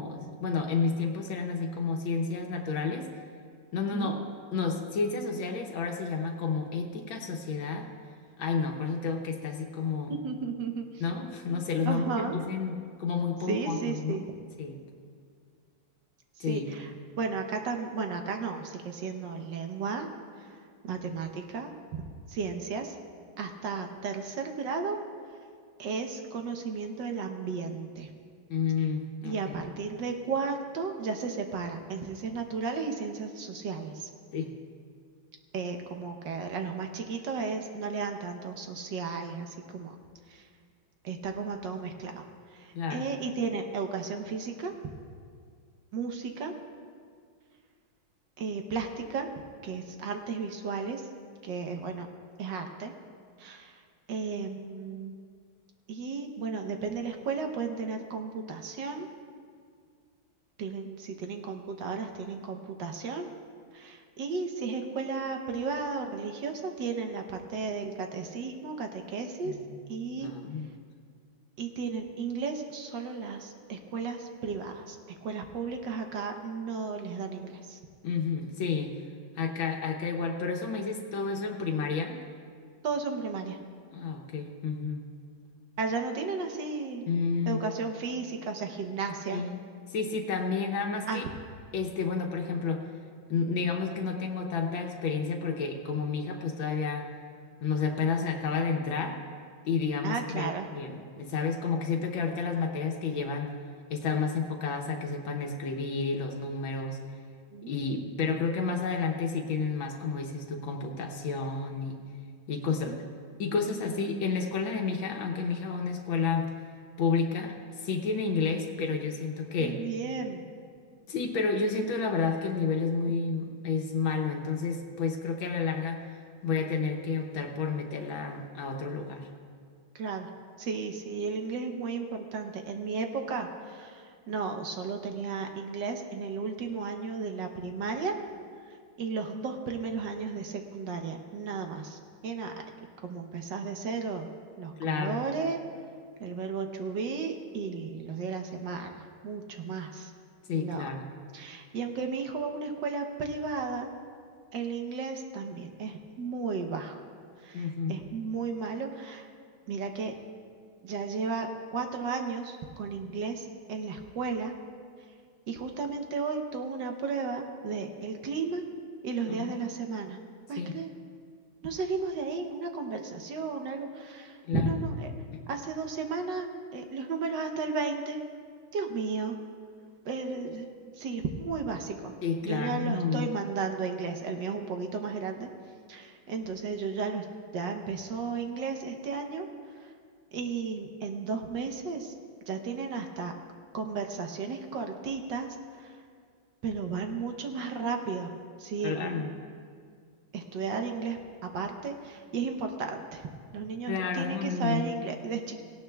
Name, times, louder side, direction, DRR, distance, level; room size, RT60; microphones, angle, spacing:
voice 1, 0.0-3.1 3.7-4.2 4.5-7.9 8.4-10.2 11.0-14.2 14.6-14.8 16.4-16.7 28.5-29.6 34.3-34.5 42.7-43.0 69.4-69.8 70.2-70.7 78.0-79.0 79.4-82.2 83.9-85.1 87.1-87.6 89.3-89.6 89.9-91.2 91.7-92.9 93.3-97.1 97.6-99.2 99.6-103.6 103.9-107.0 107.7-112.0 112.5-113.0 113.4-116.5 117.0-119.8 121.1-126.2 126.4-129.3 144.8-145.3 150.5-151.0 157.5-158.0 169.3-169.6 170.6-170.8 174.5-174.8 175.3-175.4 182.2-183.3 198.8-199.3 203.9-204.8, left 5 dB, 80° left, 2 dB, 1.6 m, -30 dB
voice 2, 10.2-11.0 11.8-12.4 13.5-14.2 16.5-16.9 17.2-20.1 20.4-20.6 20.8-21.7 22.3-23.0 23.4-25.0 25.8-28.1 29.2-34.1 35.5-40.0 40.3-40.5 41.0-42.3 42.5-44.7 45.9-46.5 48.4-49.3 49.6-51.0 51.4-52.1 52.4-52.9 53.4-53.8 54.1-55.1 55.9-59.1 60.6-63.3 63.7-69.6 69.9-70.3 71.6-77.8 82.8-83.6 85.8-87.1 87.5-89.4 91.1-91.2 100.0-100.7 107.5-107.7 112.9-113.0 119.6-120.4 129.9-130.3 130.6-138.2 138.7-142.5 143.0-144.3 144.6-145.6 146.2-150.1 150.5-150.9 151.3-153.9 154.5-157.0 157.4-159.3 159.7-160.1 160.8-164.5 165.5-168.6 169.0-170.2 170.5-170.9 171.6-175.1 175.5-178.2 178.7-179.4 180.0-182.1 182.4-185.5 185.9-187.2 187.5-189.9 190.3-192.1 192.5-193.3 193.7-195.5 195.7-196.0 196.6-198.3 198.6-199.4 200.3-205.6, right 5 dB, 70° right, 4 dB, 1.4 m, -34 dB
18.0 x 17.0 x 2.3 m, 2.1 s
omnidirectional pair, 2.2 m